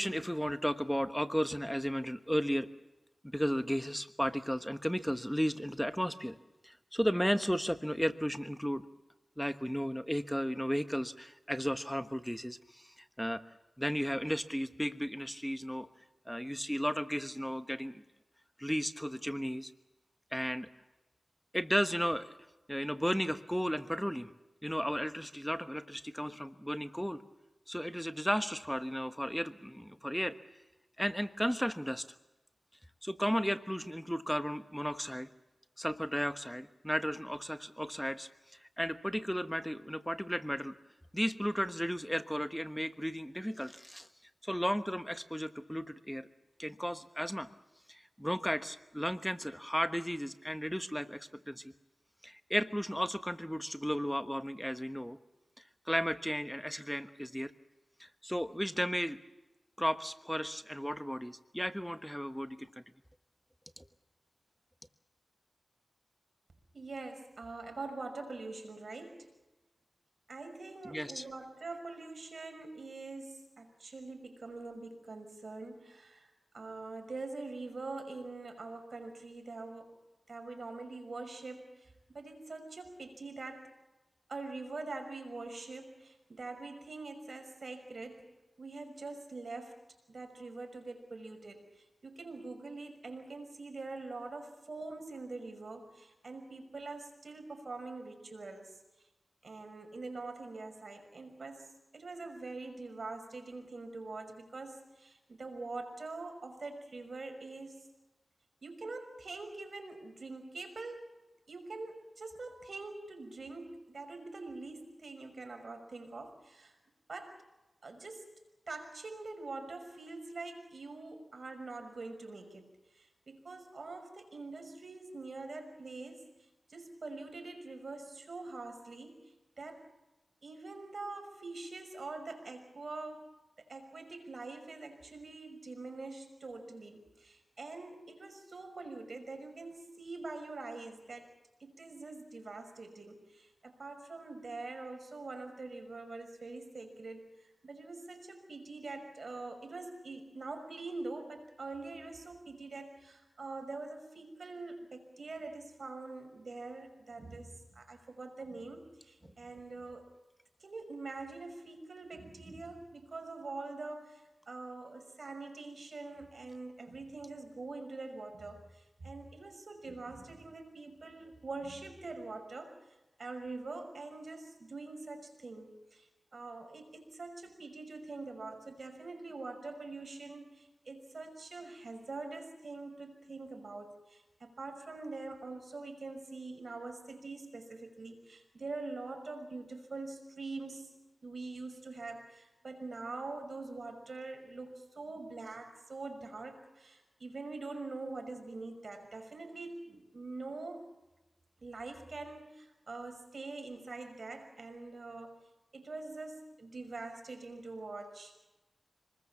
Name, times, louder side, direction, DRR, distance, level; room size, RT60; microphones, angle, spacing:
voice 1, 0.0-2.7 3.3-6.4 6.6-8.8 9.4-13.4 13.8-15.9 16.3-18.0 18.6-19.7 20.3-20.7 21.5-22.3 22.7-24.3 24.6-27.2 27.7-30.4 31.0-32.1 33.0-35.3 35.8-40.7 41.1-44.1 44.4-46.3 46.6-47.5 47.9-51.7 52.2-55.2 55.9-57.5 58.0-59.2 59.8-62.7 63.8-63.9 70.8-71.2, equal, 5° left, 9 dB, 1.2 m, -34 dB
voice 2, 66.7-69.3 70.3-80.0 80.3-83.7 84.3-88.2 88.6-89.8 90.1-98.7 99.4-107.9 108.6-111.1 111.5-116.7 117.1-117.4 117.8-118.3 118.7-126.3 126.7-129.9 130.4-141.3 141.6-160.1 160.6-172.8 173.2-191.0 191.2-200.9 201.6-208.5, right 3 dB, 70° right, 6 dB, 5.8 m, -44 dB
27.0 x 20.5 x 7.3 m, 1.0 s
cardioid pair, 45°, 0 cm